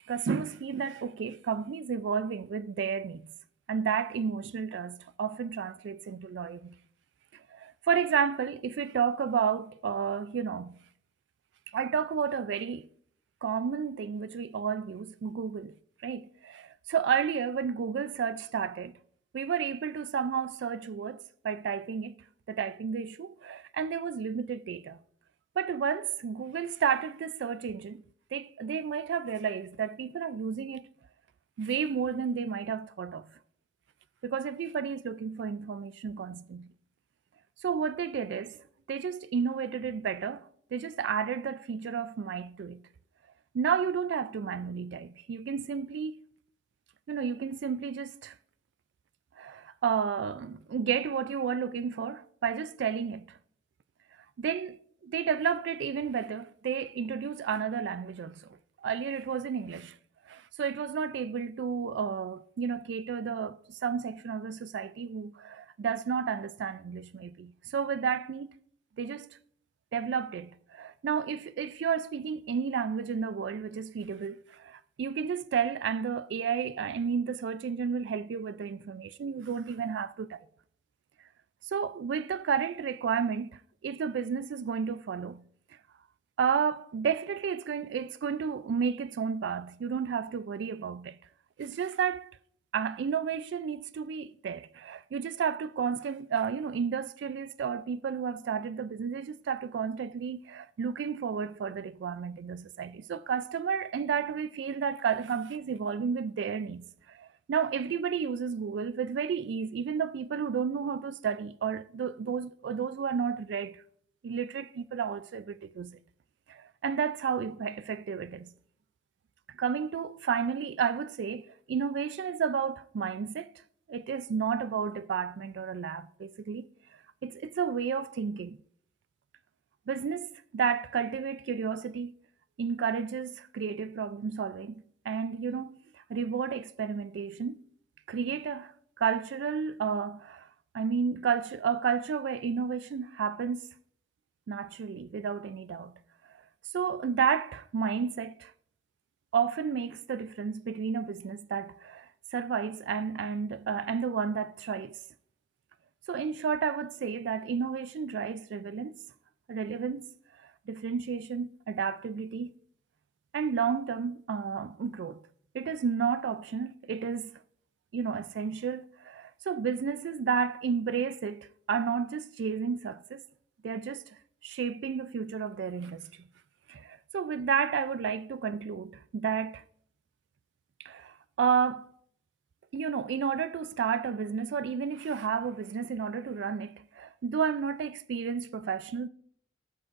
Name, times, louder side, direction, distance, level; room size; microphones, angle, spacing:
voice 1, 0.1-3.3 3.7-6.7 7.5-10.8 11.7-12.9 13.4-15.8 16.0-19.0 19.3-22.2 22.5-25.0 25.6-28.0 28.3-30.8 31.6-33.3 34.2-36.7 37.6-38.6 38.9-42.8 43.5-46.2 47.1-48.3 49.4-53.4 54.4-59.9 60.3-68.5 69.0-69.3 69.9-80.4 81.7-83.5 83.8-85.4 86.4-91.2 91.6-92.3 92.7-113.8 114.2-116.0 116.5-118.5 119.6-123.5 123.9-126.7 127.2-128.6 129.9-132.1 132.6-135.8 136.1-137.6 138.1-138.7 139.0-140.5 140.7-143.6 144.5-145.9 146.7-148.5 149.3-155.0 156.1-159.0 159.5-160.0 160.4-162.5 163.3-165.2 165.5-167.3 167.9-173.2 173.6-174.0 174.4-176.1 176.7-179.6 180.8-181.9 182.7-189.1, right 7 dB, 80° right, 0.3 m, -31 dB
17.5 x 6.3 x 2.5 m
head